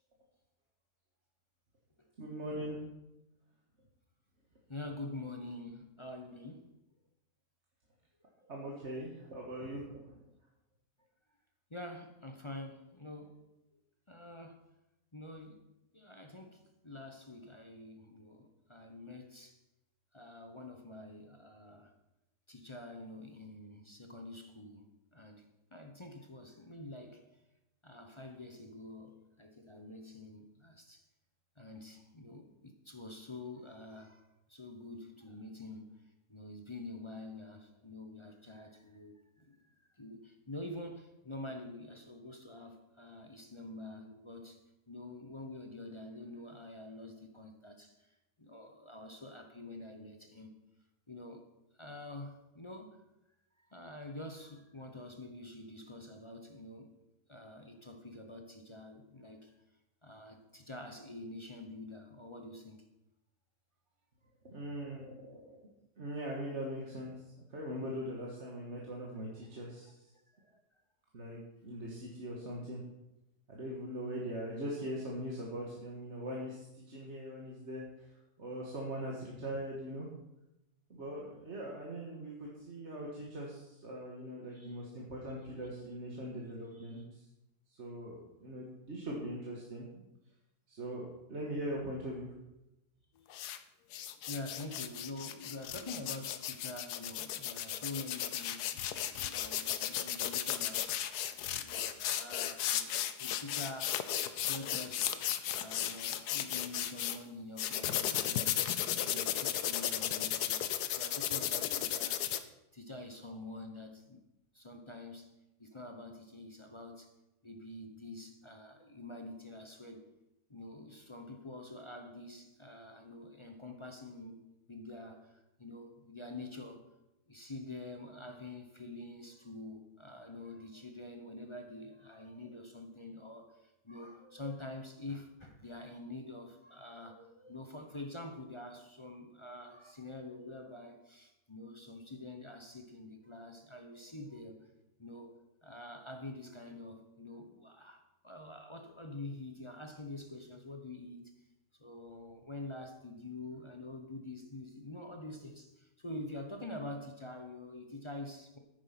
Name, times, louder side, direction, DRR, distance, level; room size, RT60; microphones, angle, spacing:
voice 1, 2.2-2.8 8.5-10.2 64.4-67.2 67.5-69.9 71.1-72.8 73.5-78.1 78.4-80.1 80.9-87.2 87.8-90.0 90.7-92.3, equal, 45° right, -2 dB, 1.9 m, -41 dB
voice 2, 4.7-6.7 8.4-8.5 11.7-13.4 13.7-13.8 14.1-14.6 15.1-15.6 15.9-19.6 20.1-21.9 22.5-24.9 25.1-25.4 25.7-27.2 27.8-31.0 31.6-36.0 36.3-44.6 44.9-48.1 48.4-50.5 51.1-51.5 51.8-53.0 53.7-56.9 57.3-59.5 60.0-62.8 70.4-70.6 84.5-84.8 86.7-87.1 94.3-101.0 101.6-104.1 104.4-105.2 105.5-108.6 109.0-112.2 112.7-114.2 114.5-115.3 115.6-117.1 117.4-120.0 120.5-126.8 127.3-144.6 145.0-145.3 145.6-151.4 151.8-158.6, left 2 dB, 20° left, 4 dB, 0.8 m, -47 dB
sound 1, 93.3-93.6 93.9-107.2 107.6-112.4, left 11 dB, 75° left, 1.3 m, -35 dB
10.5 x 9.2 x 5.9 m, 0.92 s
omnidirectional pair, 1.8 m